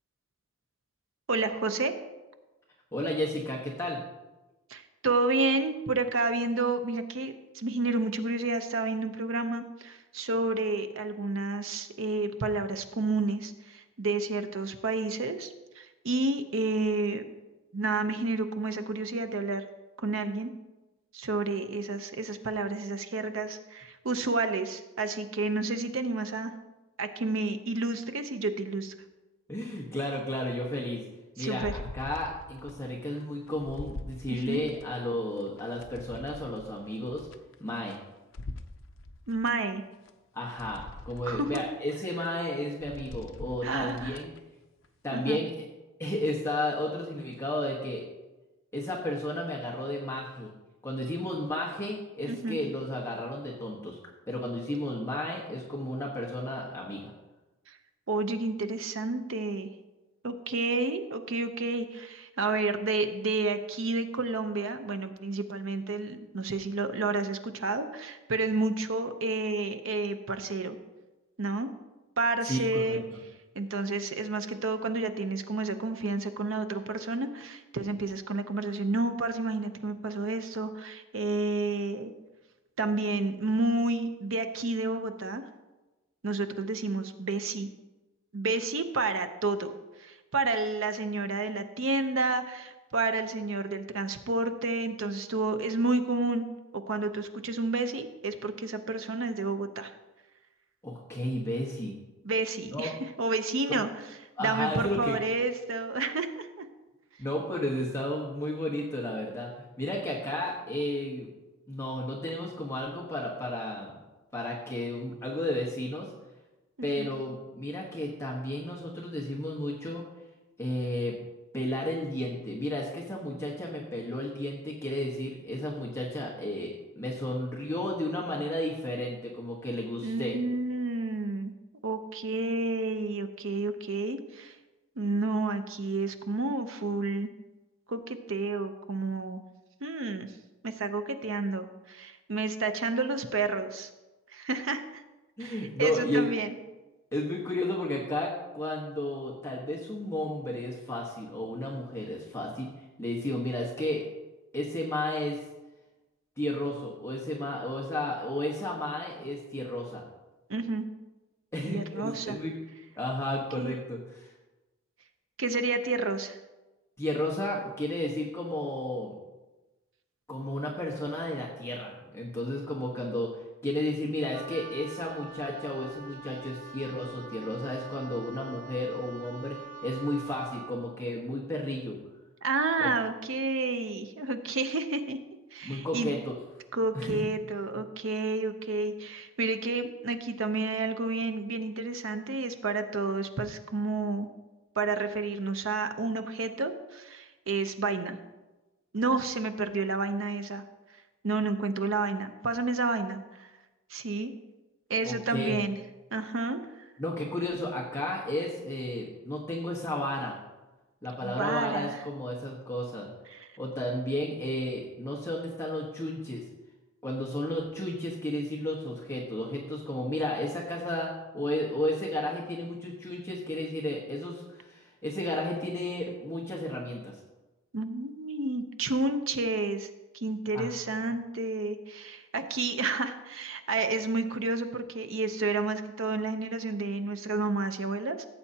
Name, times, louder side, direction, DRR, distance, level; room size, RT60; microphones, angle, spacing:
voice 1, 1.3-1.9 4.7-17.3 17.7-19.6 20.0-20.5 21.1-26.5 27.0-28.9 31.4-31.7 34.3-34.6 39.3-39.8 41.3-41.5 43.6-44.2 45.1-45.4 52.2-52.6 58.1-59.7 60.2-70.8 71.4-71.7 72.2-73.0 73.6-82.1 82.8-85.4 86.2-87.7 88.3-89.7 90.0-96.5 96.7-99.9 102.2-103.9 104.4-106.7 117.0-117.1 130.0-131.5 131.8-134.5 135.0-137.3 137.9-139.4 139.8-140.3 140.6-143.9 144.3-144.8 145.4-146.6 160.5-160.9 161.6-162.4 163.6-163.7 165.4-166.4 182.4-185.2 185.5-186.1 186.7-194.3 194.8-198.2 198.9-200.6 201.2-203.2 203.9-204.3 204.9-205.8 206.1-206.6 211.2-212.0 213.3-213.5 227.7-229.9 230.2-238.2, right 3 dB, 70° right, 9 dB, 0.8 m, -30 dB
voice 2, 2.9-4.0 29.5-31.0 31.4-37.3 37.6-38.0 40.3-44.3 45.0-45.6 46.0-48.0 48.7-50.5 50.8-54.0 54.3-57.1 72.4-73.0 100.8-102.0 102.7-102.9 103.7-103.9 104.4-105.2 107.2-111.3 111.7-114.0 114.3-116.1 116.8-120.0 120.6-121.1 121.5-130.4 145.4-146.3 147.1-152.7 153.0-154.0 154.5-155.4 156.4-160.0 161.5-162.6 163.0-164.3 167.0-169.1 170.3-182.0 182.8-182.9 185.6-186.3 186.9-187.2 205.0-205.6 207.0-210.4 211.0-213.1 213.6-216.4 217.0-227.2 230.5-230.7, left 1 dB, 15° left, -3 dB, 1.3 m, -33 dB
sound 1, 31.6-32.8 33.2-34.9 35.4-38.0 38.3-39.5 40.1-40.2 40.6-41.7 42.1-42.3 42.7-44.4 44.8-44.9, left 2 dB, 70° left, 0.6 m, -43 dB
Wind instrument woodwind instrument, 174.3-180.8, right 4 dB, 40° right, 0.9 m, -44 dB
16.0 x 7.9 x 2.8 m, 1.1 s
head